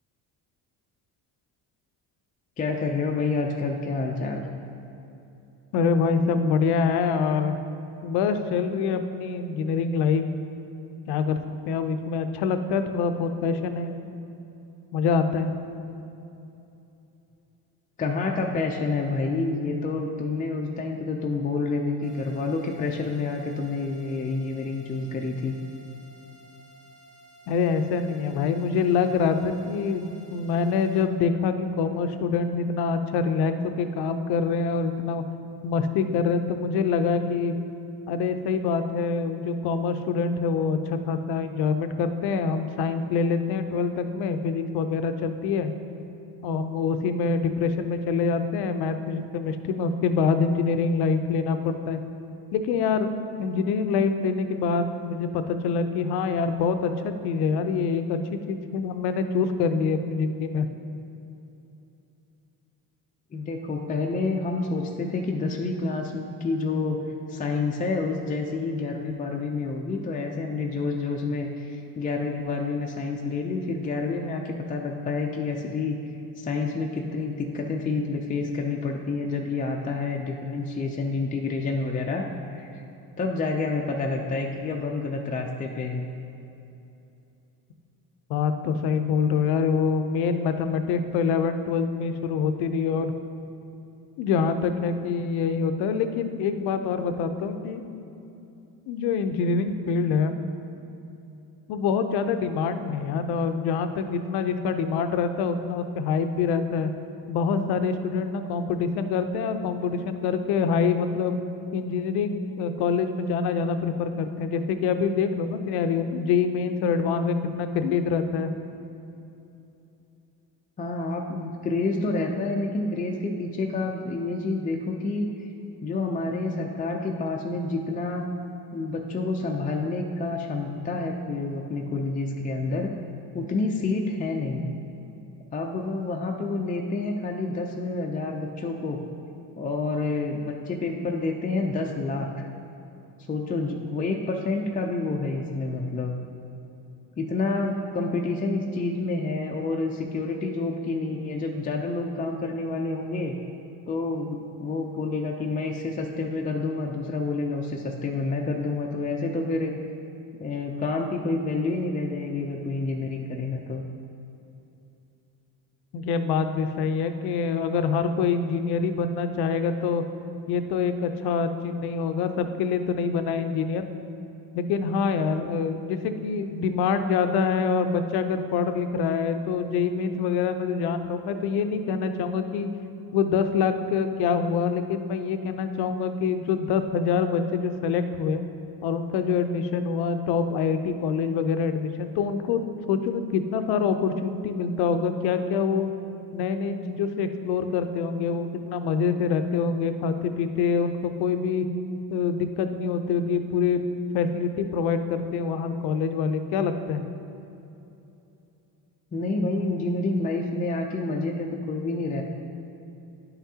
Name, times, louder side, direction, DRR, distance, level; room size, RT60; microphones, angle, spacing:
voice 1, 2.6-4.5 18.0-25.6 63.3-67.0 67.3-76.0 76.4-82.2 82.5-82.8 83.2-86.1 120.8-125.5 125.8-128.3 128.7-132.9 133.3-134.6 135.5-139.0 139.6-142.5 143.3-146.1 147.2-153.4 153.9-159.7 160.4-163.8 209.1-212.2, left 3 dB, 20° left, 0 dB, 0.4 m, -28 dB
voice 2, 5.7-7.6 8.0-10.3 11.1-11.4 11.7-13.9 14.9-15.5 27.5-35.2 35.6-37.5 38.1-45.7 46.4-52.0 52.5-53.1 53.4-60.7 88.3-93.1 94.2-97.8 98.9-100.3 101.7-106.9 107.3-111.4 111.7-118.5 165.9-170.0 170.5-173.8 174.5-182.7 183.1-188.4 188.8-195.9 196.3-201.7 202.1-203.8 204.1-207.0, left 5 dB, 80° left, 8 dB, 0.6 m, -25 dB
sound 1, 22.0-31.0, right 1 dB, 20° right, 1.8 m, -53 dB
10.5 x 5.9 x 2.8 m, 2.8 s
cardioid pair, 125°, 38 cm